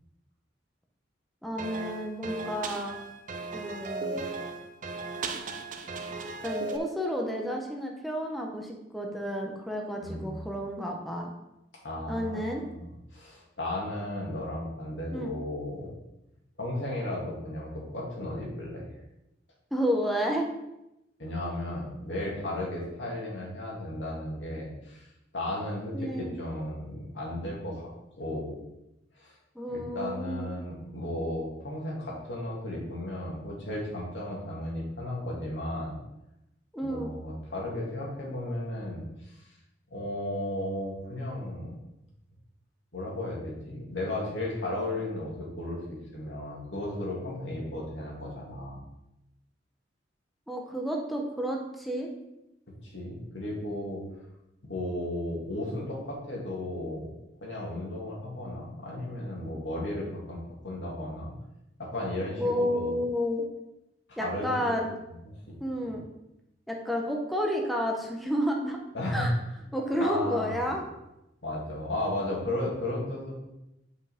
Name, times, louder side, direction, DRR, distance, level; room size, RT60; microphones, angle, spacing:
voice 1, 1.4-3.0 3.5-4.2 6.4-11.3 12.1-12.6 15.1-15.4 19.7-20.5 25.9-26.3 29.5-30.6 36.7-37.1 50.5-52.1 62.4-63.5 64.2-64.9 65.6-66.0 66.7-68.8 69.1-69.3 69.7-70.8, equal, ahead, 0 dB, 0.9 m, -31 dB
sound 1, 1.6-6.8, right 3 dB, 45° right, 0.6 m, -36 dB
voice 2, 10.0-10.4 11.8-12.8 13.1-15.9 16.6-18.8 21.2-25.0 25.3-27.8 28.2-28.5 29.2-29.3 29.7-36.0 36.8-39.3 39.9-41.7 42.9-45.8 46.1-48.8 52.8-54.0 54.6-57.1 57.4-61.3 61.8-62.9 64.1-64.8 65.5-65.6 65.8-65.9 68.9-69.3 70.0-70.7 71.4-73.3, left 1 dB, 85° left, -4 dB, 2.5 m, -34 dB
8.2 x 5.5 x 3.7 m, 0.90 s
head